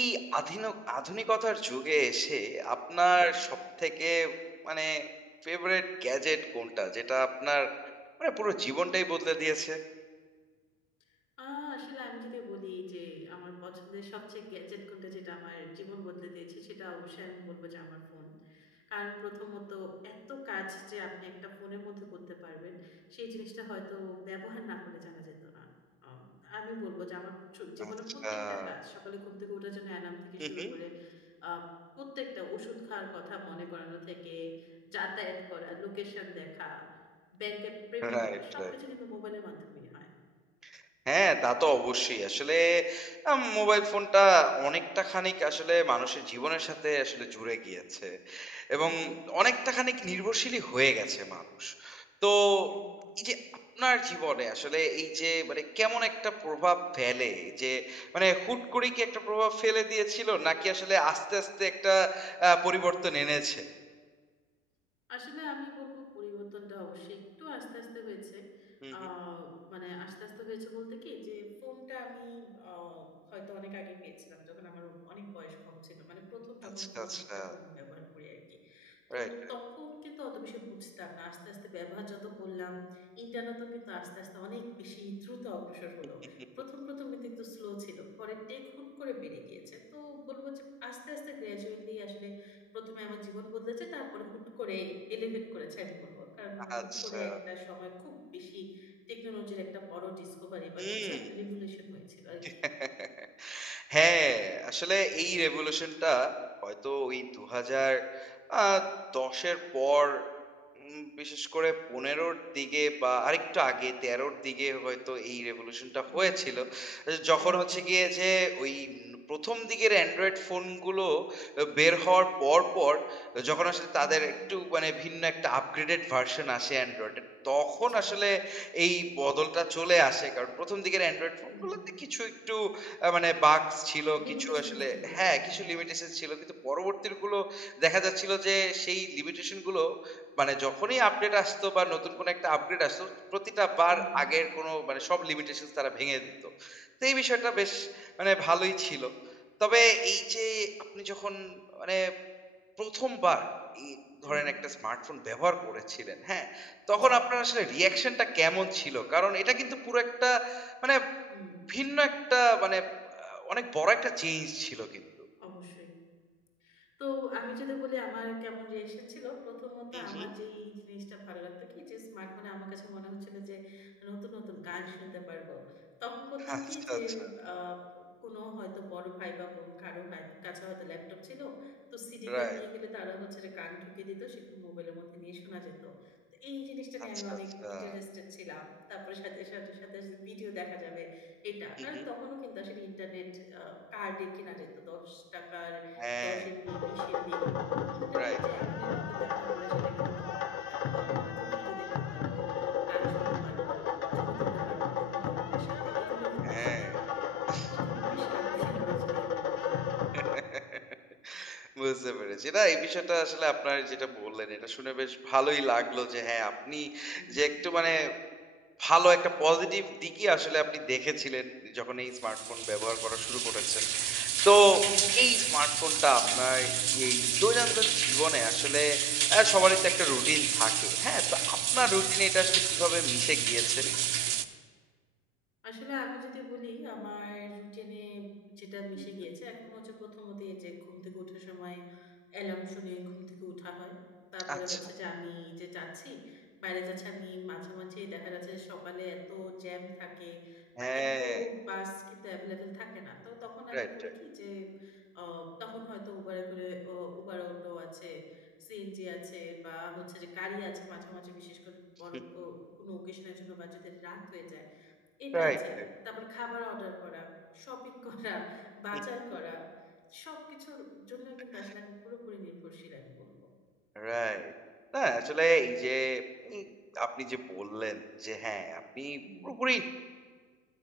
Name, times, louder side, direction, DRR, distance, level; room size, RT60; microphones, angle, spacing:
voice 1, 0.0-4.3 4.6-5.1 5.4-7.7 8.2-9.8 27.8-27.9 28.2-28.7 30.4-30.7 38.0-38.7 40.6-52.7 53.2-53.4 53.8-63.7 68.8-69.0 76.8-77.5 79.1-79.3 96.7-97.4 100.8-101.3 102.4-102.5 102.8-106.3 106.6-108.8 109.1-110.2 110.8-127.1 127.4-134.2 134.5-136.4 136.6-146.3 146.6-149.1 149.6-150.7 150.9-152.1 152.8-153.5 153.7-161.0 161.7-162.8 163.1-165.0 169.9-170.3 176.5-176.6 176.9-177.0 182.3-182.6 187.6-187.9 196.0-196.4 198.1-198.4 206.5-207.0 207.5-207.7 210.1-210.6 211.2-218.1 218.8-224.8 225.1-233.9 239.0-239.1 244.5-244.8 250.8-251.4 253.7-254.1 262.1-262.2 265.3-265.6 274.0-274.5 274.9-279.8, right 2 dB, ahead, 10 dB, 0.5 m, -29 dB
voice 2, 11.4-25.7 26.0-31.7 32.0-37.1 37.3-40.1 48.7-49.1 52.7-53.1 65.1-102.6 116.1-116.3 117.4-117.8 124.0-124.2 127.8-128.0 131.5-131.8 134.1-135.7 143.9-144.2 147.5-147.6 154.2-154.5 156.9-157.1 161.3-161.6 165.4-165.9 166.6-186.1 186.4-203.9 204.1-207.2 207.7-210.1 217.2-217.4 224.8-225.1 231.8-232.0 235.6-244.0 244.3-264.9 265.2-265.8 266.0-273.5 279.2-279.5, left 4 dB, 80° left, 4 dB, 1.8 m, -43 dB
sound 1, 196.7-210.4, left 9 dB, 40° left, 0.6 m, -33 dB
sound 2, 222.2-234.4, right 13 dB, 75° right, 0.6 m, -30 dB
12.5 x 4.6 x 7.4 m, 1.5 s
hypercardioid pair, 85°, 36 cm